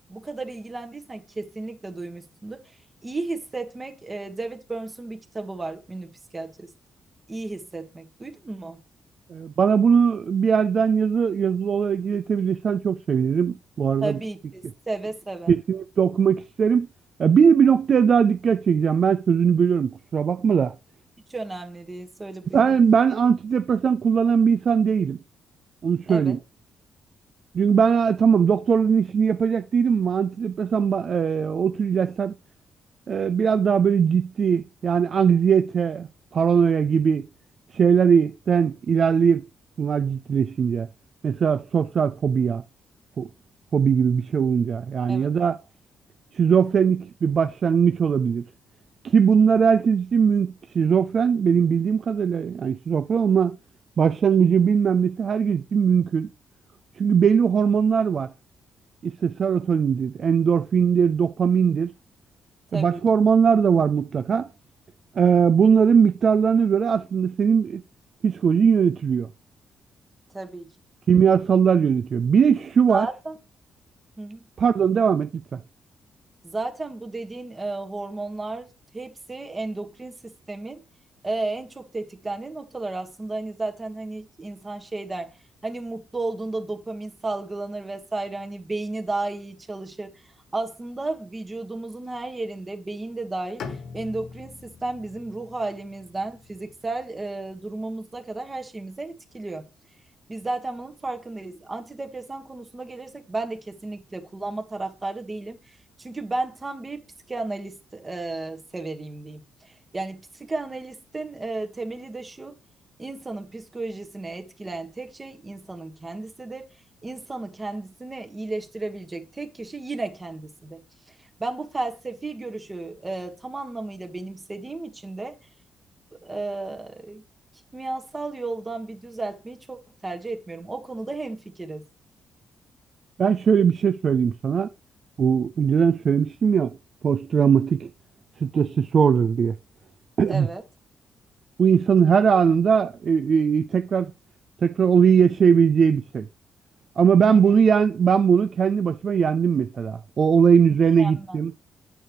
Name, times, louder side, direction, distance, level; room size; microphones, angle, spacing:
voice 1, 0.1-6.7 7.3-8.8 14.0-15.5 21.3-22.7 26.1-26.4 45.1-45.3 62.7-63.0 70.3-70.7 72.9-73.4 74.2-74.4 76.4-78.7 78.9-80.8 81.2-99.7 100.3-112.5 113.0-116.7 117.0-120.8 121.1-125.4 126.2-127.2 127.7-131.8 140.3-140.6 147.2-147.6 151.0-151.4, right 2 dB, 20° right, 1.4 m, -33 dB
voice 2, 9.3-14.2 15.5-16.9 17.2-20.7 22.5-25.2 25.8-26.4 27.5-32.4 33.1-36.1 36.3-37.3 37.7-39.4 39.8-40.9 41.2-42.6 43.2-43.3 43.7-45.6 46.3-48.4 49.0-53.6 54.0-56.3 57.0-58.3 59.0-61.9 62.7-64.5 65.2-67.8 68.2-69.3 71.1-73.1 74.6-75.6 133.2-134.7 135.2-136.8 137.0-137.9 138.4-139.6 140.2-140.5 141.6-144.1 144.6-146.3 147.0-151.5, right 7 dB, 50° right, 0.4 m, -20 dB
Bowed string instrument, 93.6-97.5, left 5 dB, 75° left, 1.0 m, -42 dB
8.9 x 6.5 x 3.0 m
cardioid pair, 115°, 0 cm